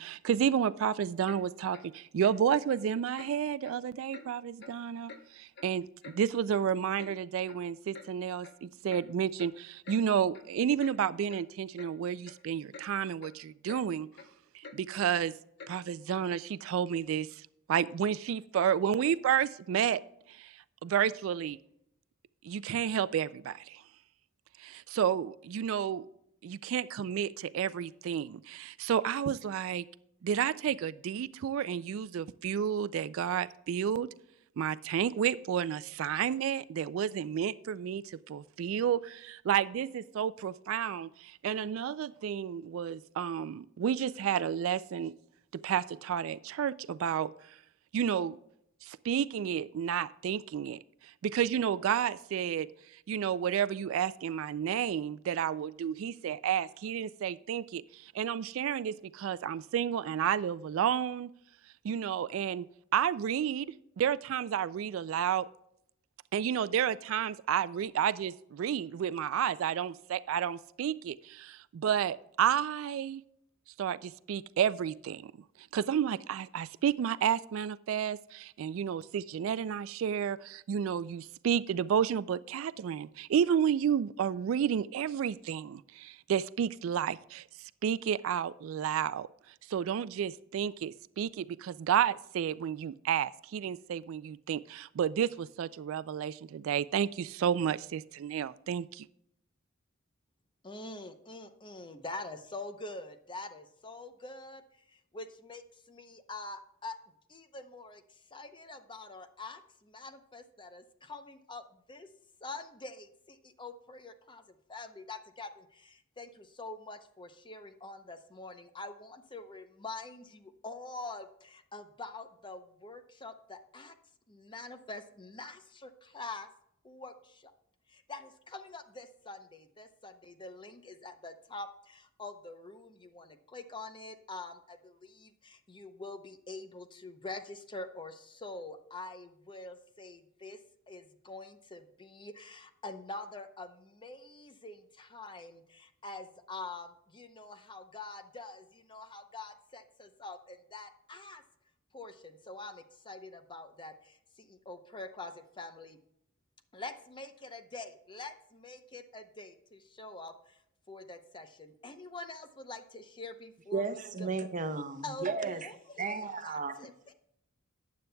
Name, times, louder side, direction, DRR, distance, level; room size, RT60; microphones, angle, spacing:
voice 1, 0.0-14.1 14.5-15.3 15.7-20.0 20.3-21.6 22.4-23.8 24.6-26.0 26.4-29.8 30.2-34.1 34.6-45.1 45.5-47.3 47.9-48.4 48.8-52.7 53.1-61.3 61.8-62.7 62.9-65.5 66.3-73.2 73.8-75.3 75.7-87.4 87.8-89.3 89.7-99.1, right 8 dB, 75° right, 17 dB, 0.3 m, -31 dB
Clock, 1.3-1.4 1.7-1.9 2.2-2.4 2.7-2.8 3.2-3.3 3.6-3.8 4.1-4.3 4.6-4.8 5.1-5.2 5.6-6.2 6.5-6.6 7.0-7.1 7.5-7.6 7.9-8.1 8.4-8.6 8.9-9.1 9.4-9.5 9.8-10.0 10.3-10.5 10.8-11.0 11.3-11.4 11.8-11.9 12.2-12.4 12.7-12.9 13.2-13.4 13.7-13.8 14.1-14.3 14.6-14.8 15.1-15.2 15.6-15.7 16.1-16.2, left 4 dB, 55° left, 1.0 m, -48 dB
voice 2, 100.6-104.6 104.9-107.0 107.3-111.6 111.9-112.1 112.4-114.4 114.7-123.9 124.3-126.5 126.8-127.5 127.9-140.6 140.9-151.4 151.9-156.0 156.7-160.6 160.9-163.9 164.2-164.3 165.0-165.3 165.6-167.1, left 2 dB, 25° left, 9 dB, 0.7 m, -45 dB
voice 3, 163.7-165.7 166.0-166.9, right 4 dB, 40° right, 9 dB, 0.7 m, -34 dB
14.5 x 9.5 x 2.2 m, 0.76 s
head